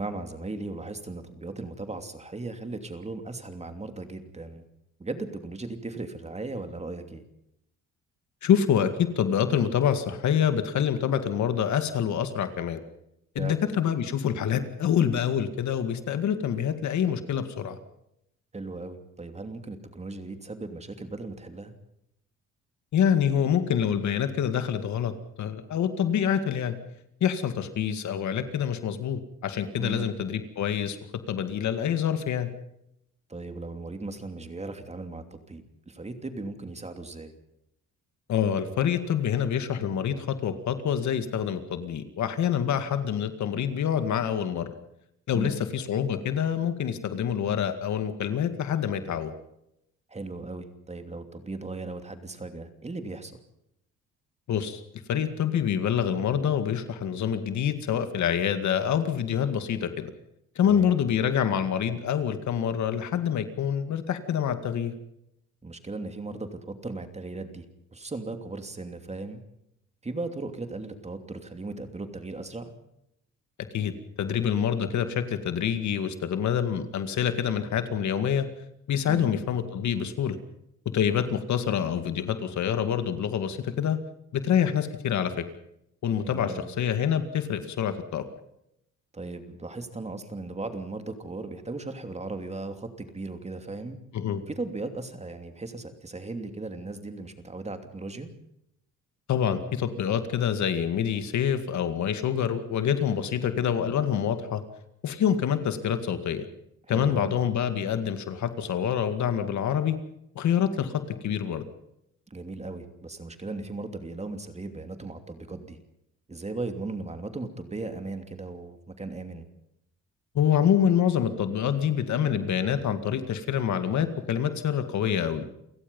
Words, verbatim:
مع زمايلي ولاحظت إن تطبيقات المتابعة الصحية خلت شغلهم أسهل مع المرضى جدا. بجد التكنولوجيا دي بتفرق في الرعاية ولا رأيك إيه؟ شوف هو أكيد تطبيقات المتابعة الصحية بتخلي متابعة المرضى أسهل وأسرع كمان. فعلا. الدكاترة بقى بيشوفوا الحالات أول بأول كده وبيستقبلوا تنبيهات لأي مشكلة بسرعة. حلو أوي. طيب هل ممكن التكنولوجيا دي تسبب مشاكل بدل ما تحلها؟ يعني هو ممكن لو البيانات كده دخلت غلط أو التطبيق عطل يعني يحصل تشخيص أو علاج كده مش مظبوط، عشان كده لازم امم تدريب كويس وخطة بديلة لأي ظرف يعني. طيب لو المريض مثلا مش بيعرف يتعامل مع التطبيق، الفريق الطبي ممكن يساعده إزاي؟ اه الفريق الطبي هنا بيشرح للمريض خطوة بخطوة ازاي يستخدم التطبيق، وأحيانا بقى حد من التمريض بيقعد معاه أول مرة. لو لسه في امم صعوبة كده ممكن يستخدموا الورق أو المكالمات لحد ما يتعود. حلو أوي. طيب لو التطبيق اتغير أو اتحدث فجأة، إيه اللي بيحصل؟ بص الفريق الطبي بيبلغ المرضى وبيشرح النظام الجديد سواء في العيادة أو بفيديوهات بسيطة كده. كمان برضه امم بيراجع مع المريض أول كام مرة لحد ما يكون مرتاح كده مع التغيير. المشكلة إن في مرضى بتتوتر مع التغييرات دي، خصوصا بقى كبار السن، فاهم؟ في بقى طرق كده تقلل التوتر وتخليهم يتقبلوا التغيير أسرع؟ أكيد تدريب المرضى كده بشكل تدريجي واستخدام أمثلة كده من حياتهم اليومية بيساعدهم امم يفهموا التطبيق بسهولة. كتيبات مختصرة أو فيديوهات قصيرة برضه بلغة بسيطة كده بتريح ناس كتير على فكرة. والمتابعة فعلا. الشخصية هنا بتفرق في سرعة التأقلم. طيب لاحظت أنا أصلا إن بعض من المرضى الكبار بيحتاجوا شرح بالعربي بقى وخط كبير وكده، فاهم؟ في مهم. تطبيقات أسهل يعني بحيث أس- تسهل لي كده للناس دي اللي مش متعودة على التكنولوجيا؟ طبعًا في تطبيقات كده زي MediSafe أو MySugar واجهتهم بسيطة كده وألوانهم واضحة، وفيهم كمان تذكيرات صوتية. كمان حلو. بعضهم بقى بيقدم شروحات مصورة ودعم بالعربي وخيارات للخط الكبير برضه. جميل قوي. بس المشكلة إن في مرضى بيقلقوا من سرية بياناتهم على التطبيقات دي. إزاي بقى يضمنوا إن معلوماتهم الطبية أمان كده وفي مكان آمن؟ هو عمومًا معظم التطبيقات دي بتأمن البيانات عن طريق تشفير المعلومات وكلمات سر قوية أوي.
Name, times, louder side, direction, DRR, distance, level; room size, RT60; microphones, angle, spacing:
voice 1, 0.0-4.7 5.0-7.2 13.4-13.6 18.5-21.7 29.8-30.1 33.3-37.3 45.3-45.6 50.1-53.3 60.7-61.0 65.6-67.7 67.9-69.4 70.0-72.7 79.1-79.3 81.1-81.2 86.2-86.7 89.1-94.0 94.5-98.3 106.9-107.4 112.3-115.8 116.3-119.5, right 3 dB, 20° right, 7 dB, 2.9 m, -37 dB
voice 2, 8.4-12.8 13.4-17.8 22.9-25.1 25.4-26.8 27.2-31.0 31.3-32.5 38.3-44.7 45.3-49.3 54.5-54.8 55.1-60.1 60.6-64.9 73.7-78.5 78.9-80.4 80.9-84.0 84.3-85.4 86.0-88.2 94.1-94.4 99.3-104.6 105.0-106.5 106.9-110.0 110.4-110.9 111.2-111.6 120.3-125.4, left 8 dB, 70° left, 9 dB, 2.1 m, -26 dB
29.0 x 16.5 x 5.5 m, 0.80 s
cardioid pair, 90°, 30 cm